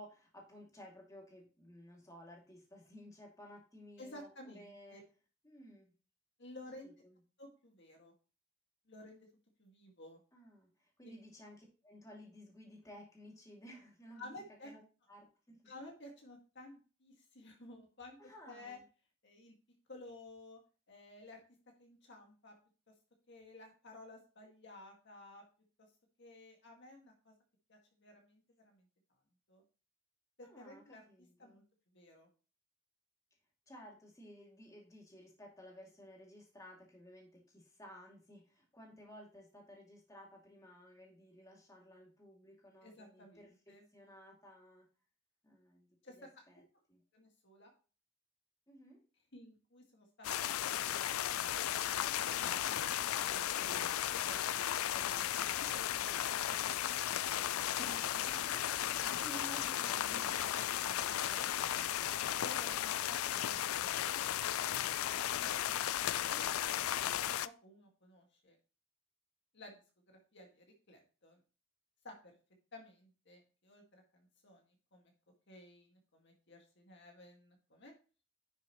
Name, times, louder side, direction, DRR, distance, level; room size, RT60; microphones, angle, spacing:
voice 1, 0.0-5.0 5.4-5.9 6.8-7.2 10.3-14.3 14.6-14.8 15.1-15.6 18.2-18.8 30.4-31.6 33.7-43.5 43.9-44.9 45.4-46.6 46.9-47.0 48.7-49.0 57.8-60.5, equal, 15° left, -1 dB, 2.4 m, -55 dB
voice 2, 4.0-5.0 6.4-6.9 7.4-8.1 8.9-9.3 9.6-10.2 11.0-11.2 14.2-14.7 15.7-18.2 18.5-18.8 19.2-19.5 19.9-20.6 20.9-21.4 21.8-22.5 23.3-25.4 26.2-27.3 27.7-28.9 29.5-29.6 30.4-31.0 31.4-31.6 31.9-32.3 42.8-43.8 46.0-46.4 47.1-47.7 49.3-51.1 53.0-56.7 57.5-57.9 60.3-61.5 62.4-64.5 66.3-66.4 67.4-68.6 69.5-69.8 70.1-71.4 72.0-72.3 72.7-74.6 74.9-75.1 75.5-77.9, left 1 dB, 55° left, 2 dB, 1.9 m, -54 dB
sound 1, 50.2-67.5, left 11 dB, 90° left, 0.4 m, -35 dB
10.0 x 6.9 x 3.0 m, 0.35 s
head